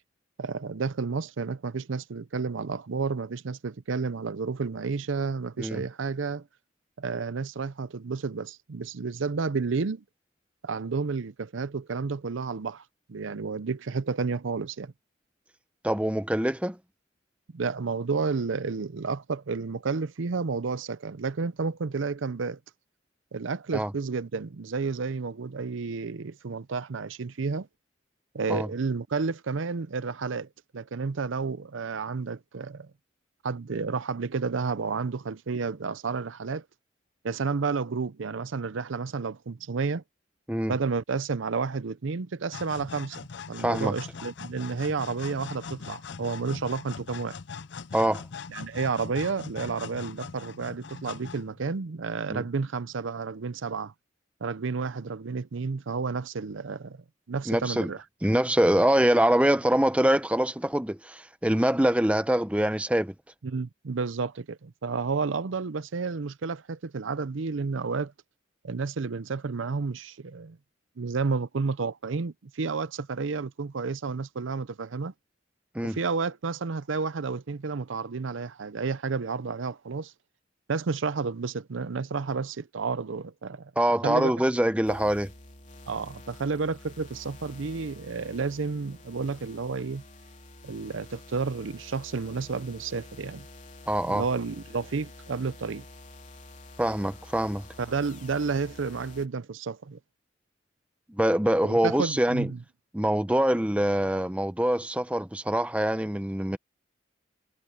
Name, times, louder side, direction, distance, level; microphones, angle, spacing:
voice 1, 0.4-6.4 7.0-10.0 10.6-12.8 13.1-14.9 17.5-22.6 23.3-27.7 28.3-32.9 33.4-36.6 37.2-40.0 40.7-47.4 48.5-53.9 54.4-57.0 57.3-58.0 63.4-68.1 68.6-70.6 71.0-75.1 75.8-80.1 80.7-83.7 84.0-84.3 85.0-85.1 85.9-90.0 90.6-93.5 94.1-95.8 97.8-100.0 101.6-102.6, right 4 dB, 75° right, 0.6 m, -31 dB
voice 2, 15.8-16.8 23.7-23.9 28.5-28.7 40.5-40.7 43.6-43.9 47.9-48.2 52.3-52.4 57.5-57.9 58.2-63.1 75.7-76.0 83.8-85.3 93.9-94.2 96.8-97.7 101.1-102.5 102.9-106.6, right 1 dB, 5° right, 0.7 m, -24 dB
sound 1, 42.5-51.8, left 5 dB, 65° left, 0.5 m, -41 dB
sound 2, 84.8-99.3, left 2 dB, 35° left, 3.6 m, -48 dB
head